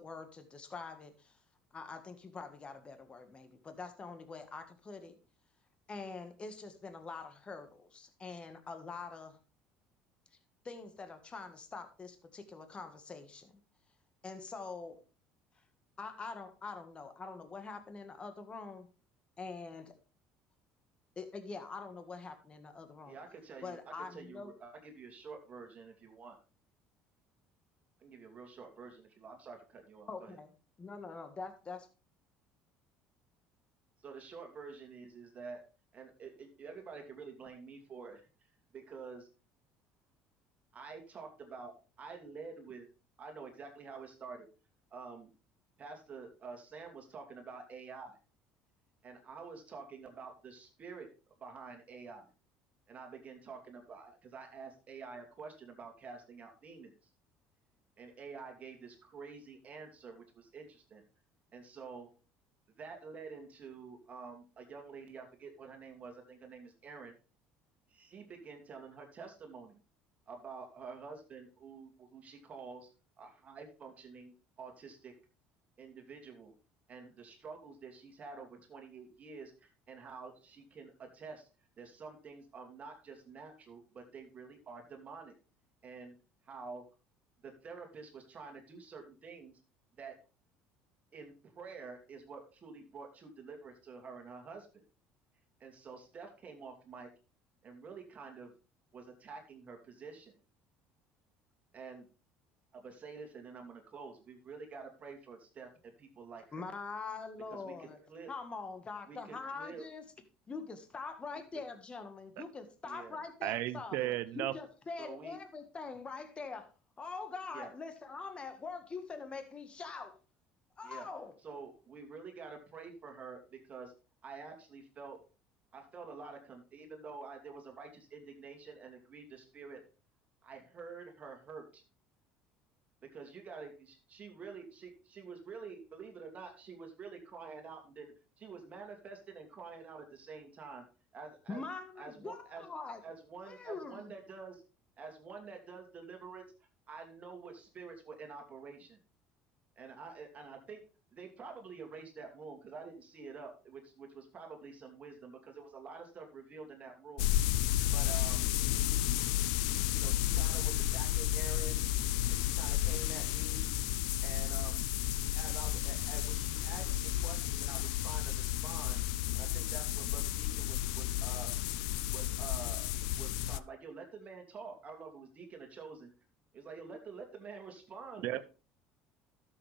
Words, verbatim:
word to describe it. I, I think you probably got a better word maybe, but that's the only way I can put it. And it's just been a lot of hurdles and a lot of things that are trying to stop this particular conversation. And so I, I don't I don't know. I don't know what happened in the other room. And it, yeah, I don't know what happened in the other room. Yeah, I can tell you. But I can I tell know, you. I'll give you a short version if you want. I can give you a real short version if you like. I'm sorry for cutting you off. Okay. No, no, no. That's that's. So the short version is is that, and it, it, everybody can really blame me for it, because I talked about, I led with, I know exactly how it started. Um, Pastor uh, Sam was talking about A I, and I was talking about the spirit behind A I. And I began talking about, because I asked A I a question about casting out demons. And A I gave this crazy answer, which was interesting. And so that led into um, a young lady, I forget what her name was, I think her name is Erin. She began telling her testimony about her husband, who, who she calls a high-functioning autistic individual, and the struggles that she's had over twenty-eight years, and how she can attest that some things are not just natural, but they really are demonic, and how the therapist was trying to do certain things that in prayer is what truly brought true deliverance to her and her husband. And so Steph came off mic and really kind of was attacking her position. And I'm going to say this and then I'm going to close. We really got to pray for Steph and people like her. My Lord. We can clear, Come on, Doctor Hodges. You can stop right there, gentlemen. You can stop yeah. right there. I ain't so said nothing. You just said so we, everything right there. Oh, God. Yeah. Listen, I'm at work. You finna make me shout. Oh. Yeah. So we really got to pray for her, because I actually felt I felt a lot of, even though I, there was a righteous indignation and a grieved the spirit, I heard her hurt. Because you gotta, she really, she she was really, believe it or not, she was really crying out, and then she was manifesting and crying out at the same time. As as My as, one, as as one as one that does as one that does deliverance, I know what spirits were in operation, and I and I think they probably erased that room because I didn't see it up, which which was probably some wisdom, because there was a lot of stuff revealed in that room. But um, you know, she kind of was attacking Aaron, and she kind of came at me, and um, as I was, as when she asked me questions and I was trying to respond, and I think that's what Brother Deacon was was uh was uh was trying, like, yo, let the man talk. I don't know if it was Deacon or Chosen. It was like, yo, let the let the man respond. Yeah.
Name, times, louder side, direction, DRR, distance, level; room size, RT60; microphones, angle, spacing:
voice 1, 0.0-1.3 1.7-5.2 5.9-9.4 10.7-13.5 14.2-15.0 16.0-18.9 19.4-19.9 21.2-23.2 23.6-24.5 30.1-30.5 30.8-31.9 106.5-108.0 108.3-110.0 110.5-114.0 114.3-116.7 117.0-120.2 120.8-121.3 141.5-143.0 143.5-144.1, left 4 dB, 25° left, 8 dB, 1.7 m, -44 dB
voice 2, 23.0-26.4 28.0-30.4 34.0-35.6 35.9-38.2 38.7-39.3 40.7-42.9 43.2-44.5 44.9-45.3 45.8-48.2 49.0-51.1 51.4-52.3 52.9-57.1 58.0-61.0 61.5-62.1 62.8-67.1 67.9-69.8 70.3-72.9 73.2-75.1 75.8-76.5 76.9-81.5 81.8-85.3 85.8-86.1 86.4-86.8 87.4-89.6 90.0-90.1 91.1-94.8 95.6-97.1 97.6-98.5 98.9-100.3 101.7-102.1 102.7-106.7 107.5-108.3 109.1-109.9 111.3-111.4 112.8-113.2 113.9-114.2 115.0-115.4 117.5-117.7 120.8-121.1 121.4-123.9 124.2-125.2 125.7-129.8 130.4-131.8 133.1-140.9 141.1-141.6 142.0-142.6 143.0-144.6 145.0-149.0 149.8-150.8 151.1-157.3 157.9-158.5 159.8-161.8 162.3-163.7 164.2-164.8 165.3-169.0 169.3-171.5 172.1-176.1 176.5-178.3, right 4 dB, 40° right, 4 dB, 2.7 m, -48 dB
voice 3, 113.4-114.5 178.2-178.4, right 15 dB, 70° right, 16 dB, 0.7 m, -34 dB
sound 1, 157.2-173.6, left 14 dB, 85° left, 0.4 m, -32 dB
12.5 x 7.2 x 3.4 m, 0.34 s
supercardioid pair, 100°, 4 cm